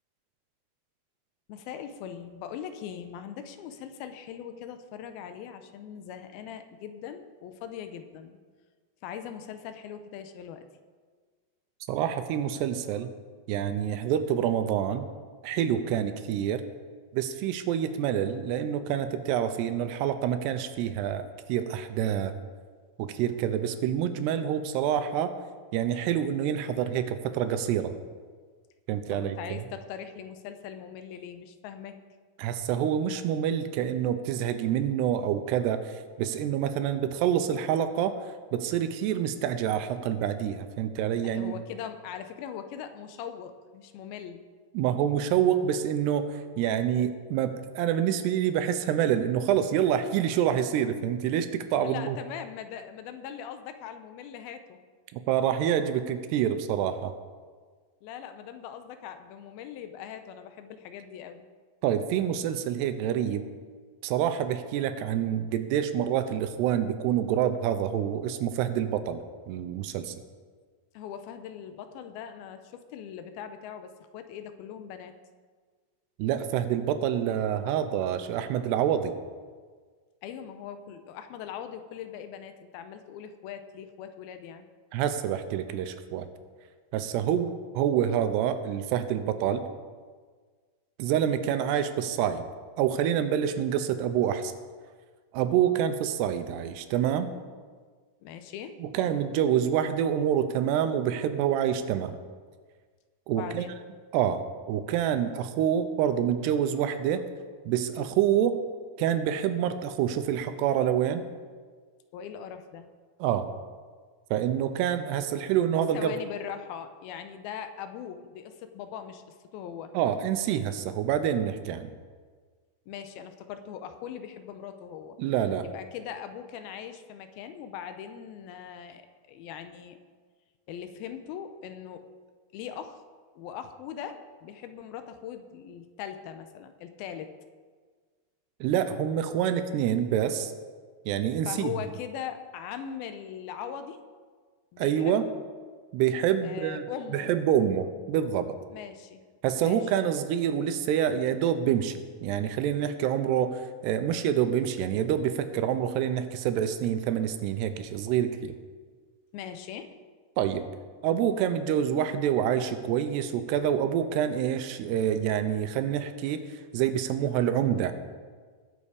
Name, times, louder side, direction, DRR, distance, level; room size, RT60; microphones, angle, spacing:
voice 1, 1.5-8.4 9.0-10.7 29.1-32.0 41.2-44.4 51.8-54.8 58.0-61.5 70.9-75.1 80.2-84.7 98.2-98.8 103.3-103.8 112.1-112.9 115.9-119.2 119.5-119.9 122.9-125.2 125.6-130.0 130.7-132.1 132.5-133.0 133.3-137.3 141.5-144.0 144.7-145.2 146.4-147.3 148.7-149.2 149.6-149.9 159.3-159.9, left 8 dB, 80° left, 9 dB, 2.3 m, -40 dB
voice 2, 11.9-13.1 13.5-15.1 15.4-16.6 17.1-21.2 21.5-22.3 23.0-25.3 25.7-27.9 28.9-29.4 32.4-38.2 38.5-41.5 44.7-52.2 55.1-57.1 61.8-63.4 64.0-69.2 69.5-70.1 76.2-79.1 84.9-86.3 86.9-89.7 91.0-92.4 92.8-94.5 95.3-97.3 98.8-102.2 103.3-103.7 104.1-107.2 107.7-108.6 109.0-111.2 113.2-113.5 114.3-116.2 119.9-121.9 125.2-125.7 138.6-140.5 141.1-141.7 144.8-145.3 145.9-146.9 147.1-148.5 149.4-158.6 160.4-160.7 161.0-166.4 166.7-167.9, right 9 dB, 85° right, 9 dB, 2.7 m, -27 dB
20.5 x 6.9 x 4.9 m, 1.5 s
omnidirectional pair, 4.9 m